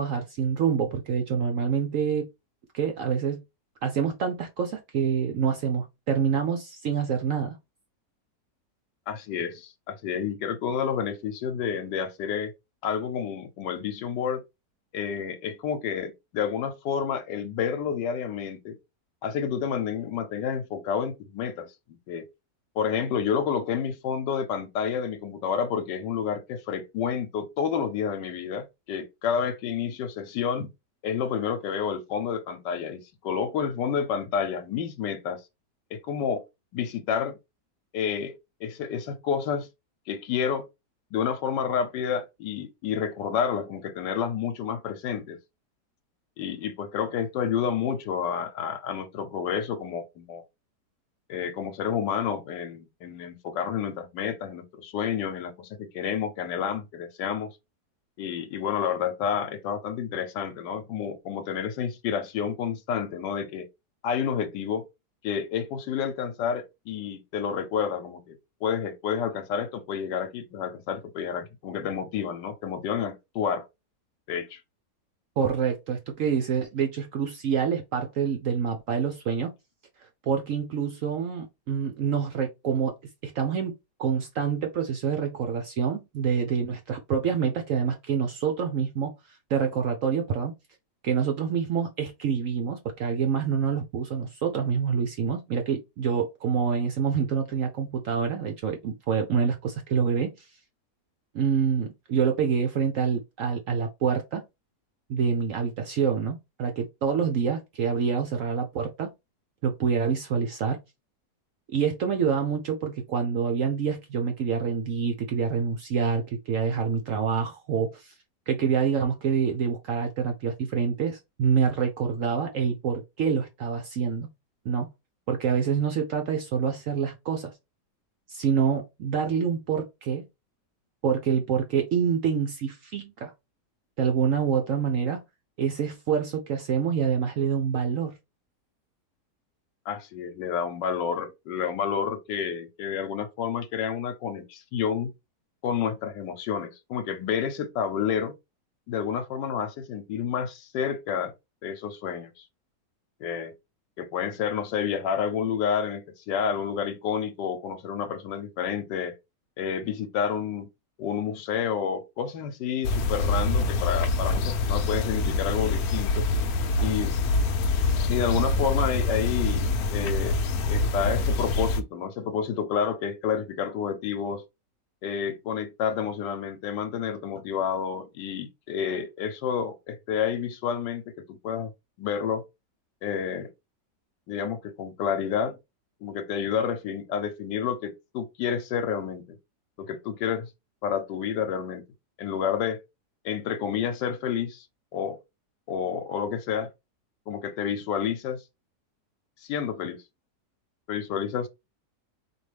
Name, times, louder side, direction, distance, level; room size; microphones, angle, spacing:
voice 1, 0.0-2.3 2.7-3.4 3.8-7.6 75.4-79.5 80.3-82.9 83.2-89.2 89.5-90.5 91.0-100.5 101.3-104.4 105.1-109.1 109.6-110.8 111.7-118.1 118.5-124.3 124.6-124.9 125.3-127.5 128.3-130.3 131.0-133.3 134.0-135.2 135.6-138.2, right 7 dB, 65° right, 0.8 m, -26 dB
voice 2, 9.1-12.5 12.8-14.4 14.9-18.8 19.2-22.3 22.8-30.7 31.0-35.4 35.9-36.4 36.7-37.4 37.9-38.3 38.6-39.7 40.1-40.7 41.1-45.4 46.4-50.4 51.3-57.5 58.2-63.7 64.0-64.9 65.2-73.7 74.3-74.6 139.9-145.1 145.6-148.3 148.9-151.3 151.6-152.4 153.2-153.5 154.0-159.2 159.6-160.7 161.0-166.3 166.8-167.2 168.1-170.4 170.7-174.4 175.0-181.7 182.0-182.4 183.0-183.5 184.3-185.6 186.0-189.4 189.8-190.5 190.8-191.8 192.2-192.8 193.2-194.7 194.9-195.2 195.7-196.7 197.3-198.4 199.4-200.0 200.9-201.5, left 7 dB, 90° left, 1.3 m, -29 dB
sound 1, 162.8-171.8, left 3 dB, 70° left, 1.0 m, -25 dB
4.1 x 2.8 x 3.2 m
omnidirectional pair, 1.8 m